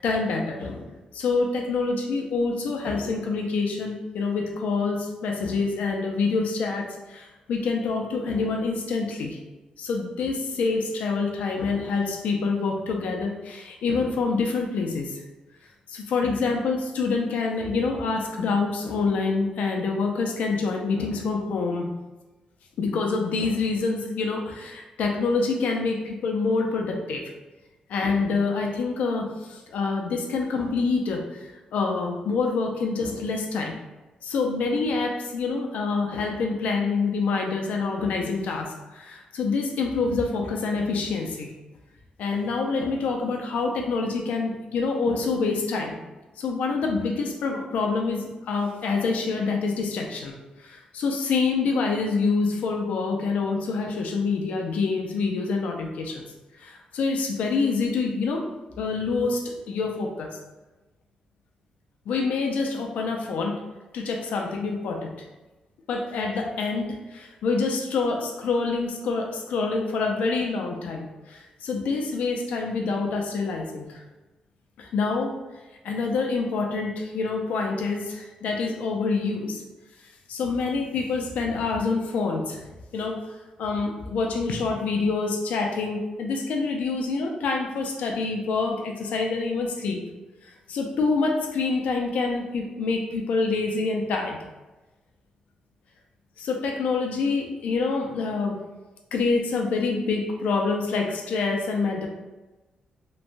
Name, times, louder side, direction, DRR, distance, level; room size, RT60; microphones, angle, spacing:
voice 1, 0.0-9.4 9.8-15.2 15.9-21.9 22.8-27.3 27.9-33.8 34.2-41.5 42.2-45.9 46.4-56.2 56.6-58.4 58.8-60.4 62.1-63.6 63.9-65.1 65.9-74.0 74.8-75.3 75.8-79.6 80.3-82.6 82.9-83.2 83.6-90.0 90.4-94.4 96.4-98.6 99.1-102.1, left 4 dB, 80° left, 2 dB, 0.4 m, -26 dB
3.1 x 2.2 x 2.5 m, 1.1 s
wide cardioid pair, 170°, 2 cm